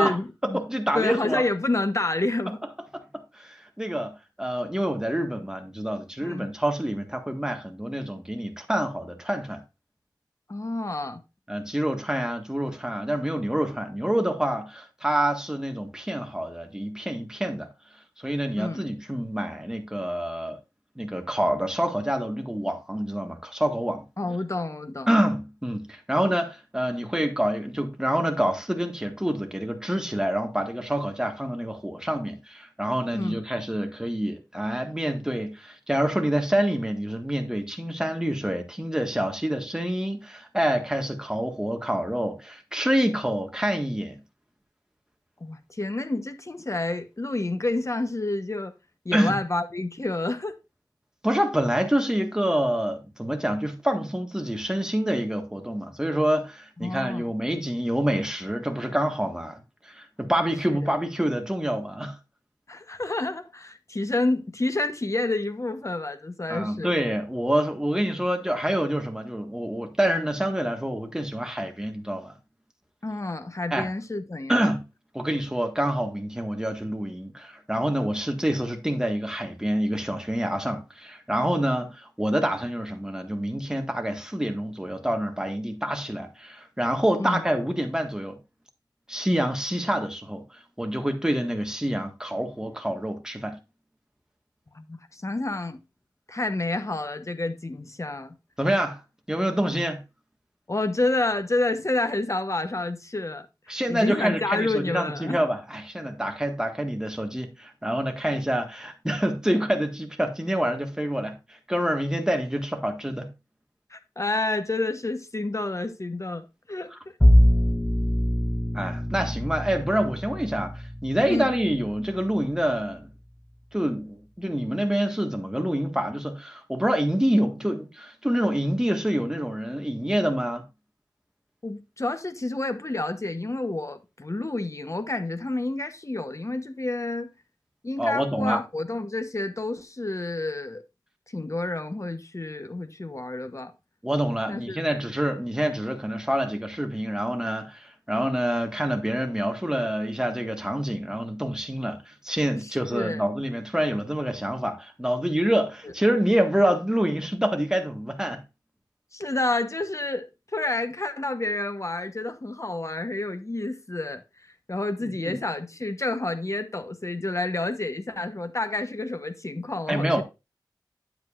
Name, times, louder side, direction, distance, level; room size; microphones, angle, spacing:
voice 1, 0.0-0.6 0.9-2.6 6.2-6.5 10.5-11.2 18.6-18.8 24.2-25.1 33.1-33.4 45.4-48.7 49.0-50.6 56.8-57.3 60.4-60.9 62.7-66.9 73.0-74.7 87.2-87.4 94.7-95.8 96.3-98.3 100.7-105.4 113.9-117.1 121.3-121.5 131.6-137.3 137.8-140.8 141.3-143.7 144.5-144.8 152.6-153.2 155.8-155.9 159.1-170.2, left 2 dB, 40° left, 0.9 m, -29 dB
voice 2, 0.5-1.4 2.9-3.0 3.3-9.6 11.5-17.7 18.2-20.6 21.0-24.0 25.1-44.2 49.1-49.4 51.2-62.2 66.5-72.3 73.7-73.9 74.5-74.8 75.1-88.4 89.1-93.6 98.6-99.0 99.3-100.0 103.7-111.4 111.7-113.3 116.9-117.0 118.7-123.1 123.7-130.6 138.0-138.6 144.0-158.4 165.0-165.4 169.9-170.2, equal, 10° right, 1.5 m, -27 dB
Bowed string instrument, 117.2-122.3, equal, 10° left, 0.6 m, -23 dB
9.1 x 7.8 x 2.4 m
wide cardioid pair, 55°, 8 cm